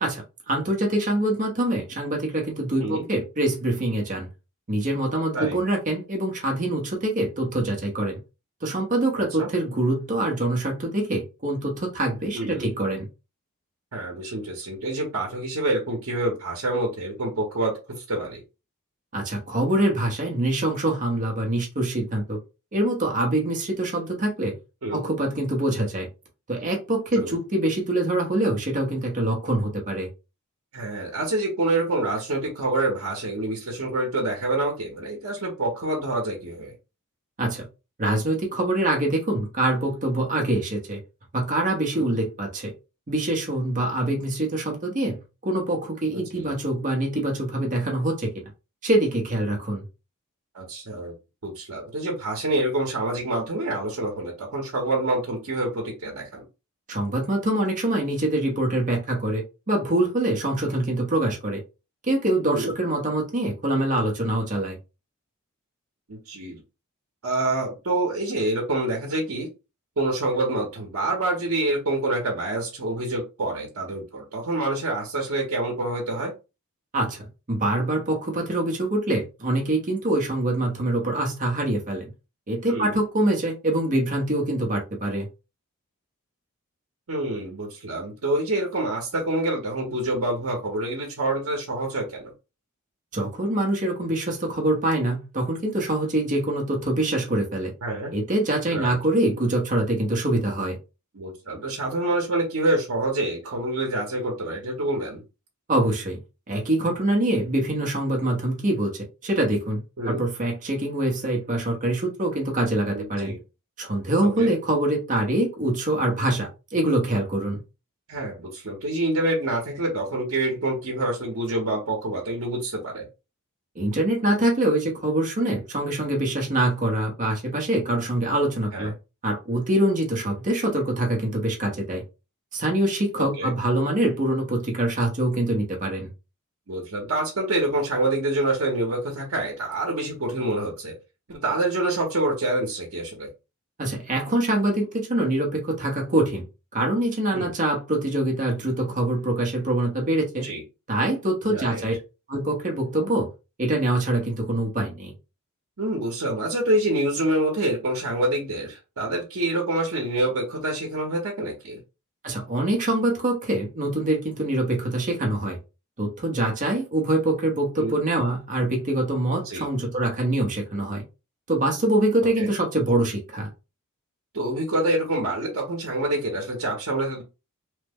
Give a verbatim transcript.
আচ্ছা, আন্তর্জাতিক সংবাদ মাধ্যমে সাংবাদিকরা কিন্তু দুই হুম, পক্ষের প্রেস ব্রিফিং এ যান, নিজের মতামত গোপন রাইট। রাখেন এবং স্বাধীন উৎস থেকে তথ্য যাচাই করেন। তো সম্পাদকরা আচ্ছা। তথ্যের গুরুত্ব আর জনস্বার্থ দেখে কোন তথ্য থাকবে হুম, সেটা হুম। ঠিক করেন। হ্যাঁ, বেশ ইন্টারেস্টিং। তো এই যে পাঠক হিসেবে এরকম কিভাবে ভাষার মধ্যে এরকম পক্ষপাত খুঁজতে পারি? আচ্ছা, খবরের ভাষায় নৃশংস হামলা বা নিষ্ঠুর সিদ্ধান্ত এর মতো আবেগ মিশ্রিত শব্দ থাকলে হুম, পক্ষপাত কিন্তু বোঝা যায়। তো এক পক্ষের হুম। যুক্তি বেশি তুলে ধরা হলেও সেটাও কিন্তু একটা লক্ষণ হতে পারে। হ্যাঁ, আচ্ছা যে কোন এরকম রাজনৈতিক খবরের ভাষা এগুলি বিশ্লেষণ করে একটু দেখাবেন আমাকে? মানে এতে আসলে পক্ষপাত ধরা যায় কিভাবে? আচ্ছা, রাজনৈতিক খবরের আগে দেখুন কার বক্তব্য আগে এসেছে বা কারা বেশি উল্লেখ পাচ্ছে। বিশেষণ বা আবেগ মিশ্রিত শব্দ দিয়ে কোনো পক্ষকে জি। ইতিবাচক বা নেতিবাচকভাবে দেখানো হচ্ছে কিনা সেদিকে খেয়াল রাখুন। আচ্ছা, বুঝলাম। তো এই যে ভাষা নিয়ে এরকম সামাজিক মাধ্যমে আলোচনা হলে তখন সংবাদ মাধ্যম কিভাবে প্রতিক্রিয়া দেখান? সংবাদ মাধ্যম অনেক সময় নিজেদের রিপোর্টের ব্যাখ্যা করে বা ভুল হলে সংশোধন কিন্তু প্রকাশ করে। কেউ কেউ হুম, দর্শকের মতামত নিয়ে খোলামেলা আলোচনাও চালায়। জি। আ তো এই যে এরকম দেখা যায় কি, কোন সংবাদ মাধ্যম বারবার যদি এরকম কোন একটা biased অভিযোগ করে তাদের উপর, তখন মানুষের আস্থা আসলে কেমন প্রভাবিত হয়? আচ্ছা, বারবার পক্ষপাতের অভিযোগ উঠলে অনেকেই কিন্তু ওই সংবাদ মাধ্যমের ওপর আস্থা হারিয়ে ফেলেন। এতে হুম, পাঠক কমে যায় এবং বিভ্রান্তিও কিন্তু বাড়তে পারে। হুম, বুঝলাম। তো এই যে এরকম আস্থা কমে গেলে তখন গুজব বা ভুয়া খবর এগুলো ছড়াতে সহজ হয় কেন? যখন মানুষ এরকম বিশ্বস্ত খবর পায় না, তখন কিন্তু সহজেই যেকোনো তথ্য বিশ্বাস করে ফেলে। হ্যাঁ, এতে যাচাই না রাইট। করে গুজব ছড়াতে কিন্তু সুবিধা হয়। বুঝলাম। তো সাধারণ মানুষ মানে কিভাবে সহজে খবরগুলো যাচাই করতে পারে এটা একটু বলবেন? অবশ্যই একই ঘটনা নিয়ে বিভিন্ন সংবাদ মাধ্যম কি বলছে সেটা দেখুন। হুম, তারপর ফ্যাক্ট চেকিং ওয়েবসাইট বা সরকারি সূত্রও কিন্তু কাজে লাগাতে জি, পারেন। সন্দেহ ওকে। হলে খবরের তারিখ, উৎস আর ভাষা এগুলো খেয়াল করুন। হ্যাঁ, বুঝলাম। তো এই যে ইন্টারনেট না থাকলে তখন কেউ এরকম কিভাবে আসলে গুজব বা পক্ষপাত এগুলো বুঝতে পারে? ইন্টারনেট না থাকলেও ওই যে খবর শুনে সঙ্গে সঙ্গে বিশ্বাস না করা বা আশেপাশে কারোর সঙ্গে আলোচনা করা হ্যাঁ, আর অতিরঞ্জিত শব্দে সতর্ক থাকা কিন্তু বেশ কাজে দেয়। স্থানীয় শিক্ষক ওকে। বা ভালো মানের পুরনো পত্রিকার সাহায্যও কিন্তু নিতে পারেন। বুঝলাম। তো আজকাল তো এরকম সাংবাদিকদের জন্য আসলে নিরপেক্ষ থাকা এটা আরো বেশি কঠিন মনে হচ্ছে। কিন্তু তাদের জন্য সবচেয়ে বড় চ্যালেঞ্জটা কি আসলে? আচ্ছা, এখন সাংবাদিকদের জন্য নিরপেক্ষ থাকা কঠিন, কারণ এই যে হুম, নানা চাপ, প্রতিযোগিতা আর দ্রুত খবর প্রকাশের প্রবণতা বেড়েছে। জি, তাই তথ্য রাইট। যাচাই, উভয় পক্ষের বক্তব্য এটা নেওয়া ছাড়া কিন্তু কোনো উপায় নেই। হুম, বুঝলাম। আচ্ছা তো এই যে নিউজ রুমের মধ্যে এরকম সাংবাদিকদের তাদের কি এরকম আসলে নিরপেক্ষতা শেখানো হয়ে থাকে নাকি? আচ্ছা, অনেক সংবাদ কক্ষে নতুনদের কিন্তু নিরপেক্ষতা শেখানো হয়। তথ্য যাচাই, উভয় পক্ষের বক্তব্য হুম, নেওয়া আর ব্যক্তিগত মত জি, সংযত রাখার নিয়ম শেখানো হয়। তো বাস্তব অভিজ্ঞতাই ওকে। কিন্তু সবচেয়ে বড় শিক্ষা। তো অভিজ্ঞতা এরকম বাড়লে তখন সাংবাদিকেরা আসলে চাপ সামলাতে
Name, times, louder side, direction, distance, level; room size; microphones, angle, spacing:
voice 1, 0.0-4.3 4.7-8.2 8.6-13.1 19.1-22.4 22.7-24.5 24.9-26.1 26.5-30.1 37.4-37.7 38.0-41.0 41.3-42.7 43.1-48.4 48.8-49.8 56.9-61.6 62.1-64.8 76.9-77.2 77.5-82.1 82.5-85.3 93.1-97.7 98.1-100.8 105.7-106.2 106.5-113.3 113.8-117.6 123.7-128.9 129.2-132.0 132.5-136.1 143.8-146.5 146.7-150.5 150.9-151.9 152.3-153.3 153.6-155.1 162.2-165.6 166.0-171.0 171.5-173.5, right 1 dB, 35° right, 0.8 m, -24 dB
voice 2, 9.2-9.5 12.3-12.7 13.9-18.4 24.8-25.0 27.2-27.3 30.7-36.7 41.9-42.1 46.1-46.5 50.5-51.1 51.4-56.4 62.5-62.7 66.1-66.6 67.2-69.5 70.0-76.3 82.7-83.0 87.1-92.3 97.8-98.1 98.7-99.0 101.1-105.2 110.0-110.2 112.9-113.4 114.2-114.5 118.1-123.1 128.7-128.9 133.2-133.5 136.7-141.0 141.3-143.3 147.3-147.5 150.4-150.6 151.5-151.8 155.8-161.8 167.8-168.0 169.4-169.7 172.4-172.5 174.3-177.2, right 2 dB, 70° right, 0.9 m, -27 dB
3.1 x 2.1 x 3.5 m
head